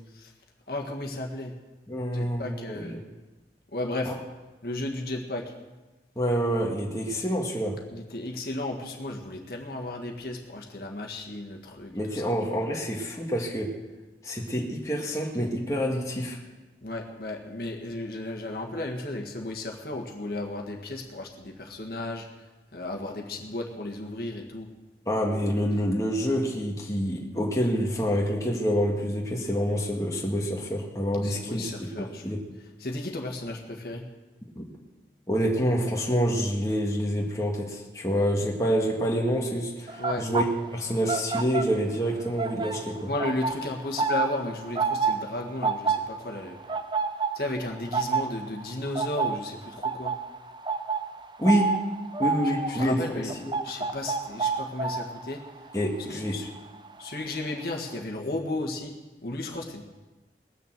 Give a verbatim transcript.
Oh, comment il s'appelait? Mmh. Jetpack. Euh... Ouais, bref, le jeu du jetpack. Ouais, ouais, ouais, il était excellent celui-là. Il était excellent. En plus, moi, je voulais tellement avoir des pièces pour acheter la machine, le truc. Mais en, en vrai, c'est fou parce que c'était hyper simple, mais hyper addictif. Ouais, ouais, mais j'avais un peu la même chose avec Subway Surfer où tu voulais avoir des pièces pour acheter des personnages, euh, avoir des petites boîtes pour les ouvrir et tout. Ah, mais le, le, le jeu qui, qui, auquel, enfin, avec lequel je voulais avoir le plus de pièces, c'est vraiment Subway Subway Surfer. Avoir des Subway skins. Surfer. C'était qui ton personnage préféré? Honnêtement, franchement, je les, je les ai plus en tête. Tu vois, j'ai pas, j'ai pas les noms, c'est juste, ouais. Je voyais un personnage stylé et j'avais directement envie de l'acheter, quoi. Moi, le, le truc impossible à avoir, mais que je voulais trop, c'était le dragon, là, je sais pas quoi, là. Tu sais, avec un déguisement de, de dinosaure ou je sais plus trop quoi. Oui, oui, oui, oui. Je me rappelle, mais je sais pas, je sais pas combien ça coûtait. Et je... celui que j'aimais bien, c'est qu'il y avait le robot aussi, où lui, je crois, c'était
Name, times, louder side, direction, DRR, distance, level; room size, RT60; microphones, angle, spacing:
voice 1, 0.7-1.5 2.1-2.9 3.7-4.2 4.6-5.5 7.9-12.2 16.8-22.3 22.7-24.7 31.2-32.2 32.8-34.1 40.0-40.3 43.1-46.6 47.3-50.1 52.7-53.3 53.6-55.4 56.1-56.5 57.0-58.9 59.2-59.8, left 2 dB, 60° left, 1 dB, 1.7 m, -34 dB
voice 2, 1.9-3.0 4.0-4.1 6.1-7.8 11.9-13.7 14.2-16.4 25.1-32.5 34.5-34.7 35.3-40.4 40.7-43.1 51.4-51.8 52.2-53.2 55.7-56.4, equal, 20° left, -2 dB, 1.7 m, -27 dB
sound 1, 39.9-42.1 42.3-57.2 57.5-57.8, right 4 dB, 25° right, 0.5 m, -30 dB
20.0 x 6.9 x 7.6 m, 1.2 s
head